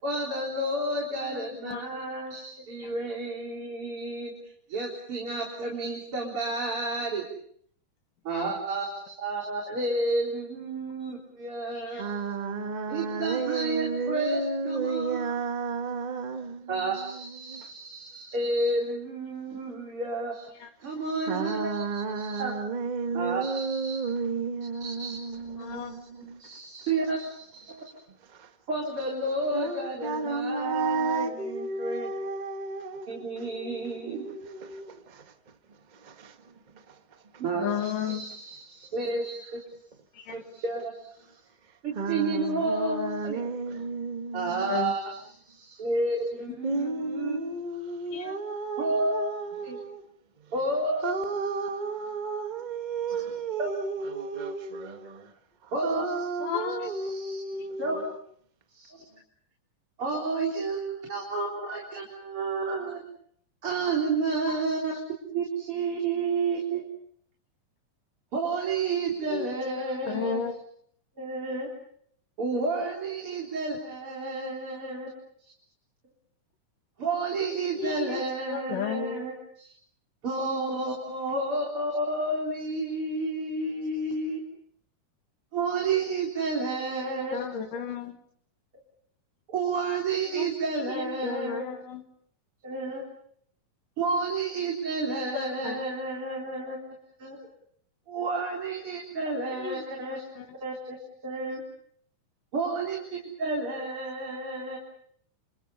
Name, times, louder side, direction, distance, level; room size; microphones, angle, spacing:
voice 1, 0.0-4.3 4.7-7.3 8.2-12.1 12.9-15.2 16.7-20.5 20.8-22.5 23.1-24.0 24.8-25.2 26.4-27.9 28.7-32.1 33.1-34.2 37.4-39.6 40.3-41.1 41.8-43.4 44.3-45.2 45.4-47.4 48.8-49.1 49.6-49.8 50.5-51.1 53.6-53.7 55.7-56.3 57.1-57.4 57.8-58.0 58.7-59.1 60.0-63.0 63.6-65.0 65.3-66.8 68.3-70.4 71.2-71.7 72.4-75.1 77.0-79.7 80.2-84.4 85.5-87.4 89.5-91.6 92.6-93.1 94.0-96.8 97.2-97.5 98.1-100.2 100.6-101.0 101.2-101.6 102.5-104.8, right 3 dB, 40° right, 4.7 m, -31 dB
voice 2, 1.1-1.9 2.8-3.0 8.3-8.5 11.7-12.1 20.6-20.7 25.6-26.3 37.5-38.3 40.1-40.4 44.5-44.9 46.5-46.6 48.1-48.4 56.4-57.0 57.6-57.7 64.5-65.0 66.0-66.1 69.0-69.5 69.8-70.6 72.8-72.9 73.5-73.6 77.4-79.3 87.3-88.2 90.3-90.5 90.9-92.0 95.1-95.8 99.6-100.6, left 7 dB, 80° left, 3.5 m, -35 dB
voice 3, 12.0-17.7 21.2-26.4 28.3-28.5 29.5-35.3 35.7-37.2 41.9-44.8 46.6-50.0 50.4-50.5 51.0-55.3 55.6-58.2, right 4 dB, 20° right, 1.1 m, -33 dB
28.5 x 28.0 x 5.6 m
omnidirectional pair, 3.8 m